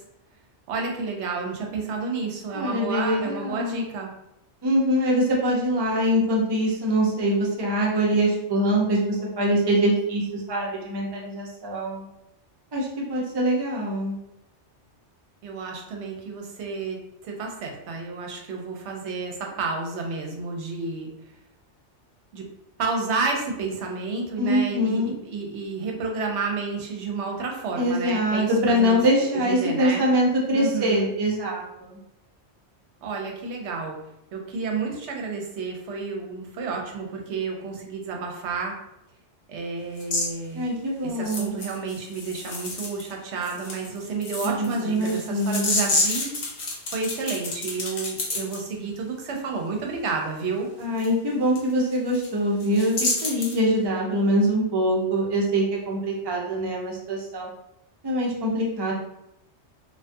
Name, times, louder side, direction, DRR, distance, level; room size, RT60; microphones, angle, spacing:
voice 1, 0.7-4.1 15.4-21.1 22.3-22.4 22.8-29.0 29.3-30.1 30.5-31.1 33.0-34.0 34.3-38.7 39.5-40.6 41.0-46.3 46.9-50.7, right 4 dB, 75° right, 1 dB, 0.9 m, -30 dB
voice 2, 2.5-3.8 4.6-12.0 12.7-14.1 24.4-25.1 27.8-32.0 40.5-41.5 44.4-45.8 50.8-52.9 53.2-57.5 58.0-58.9, equal, 35° right, -3 dB, 0.4 m, -24 dB
sound 1, 40.0-40.3 41.2-43.1 43.4-48.6 51.0-51.1 51.6-51.7 51.9-52.3 52.6-53.6, left 2 dB, 60° left, 0.8 m, -29 dB
2.3 x 2.3 x 2.5 m, 0.83 s
omnidirectional pair, 1.2 m